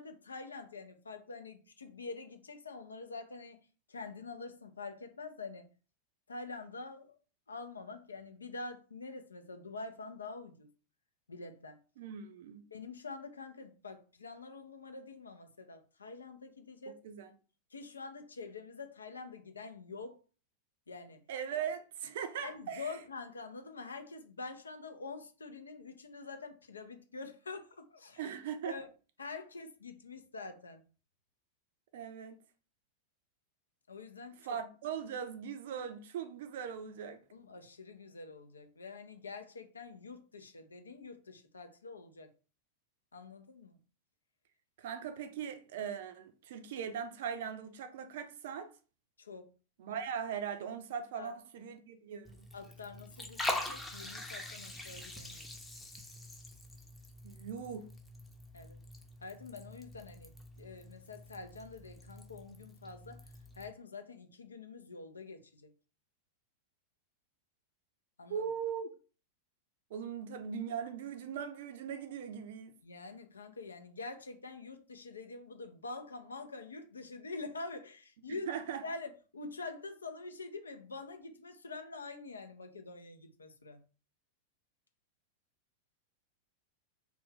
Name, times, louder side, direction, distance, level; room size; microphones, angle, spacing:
voice 1, 0.0-3.6 3.9-5.6 6.3-7.2 7.5-10.7 11.3-11.8 12.7-17.0 17.7-20.2 20.9-21.2 22.4-28.2 28.7-28.9 29.2-30.8 33.9-34.5 37.3-42.3 43.1-43.8 49.2-49.5 51.2-51.3 52.5-55.5 58.5-58.8 59.2-60.3 60.6-63.2 63.6-65.7 68.2-68.4 72.8-78.5 78.8-83.8, left 3 dB, 75° left, 0.5 m, -46 dB
voice 2, 12.0-12.6 16.9-17.3 21.3-23.0 28.2-28.8 31.9-32.4 34.4-37.2 44.8-48.7 49.8-52.4 57.2-57.9 68.3-68.9 69.9-72.7 78.3-78.9, right 7 dB, 55° right, 0.4 m, -40 dB
Liquid, 52.2-63.7, left 1 dB, 5° left, 0.6 m, -44 dB
2.5 x 2.2 x 3.6 m
figure-of-eight pair, 90°, 0 cm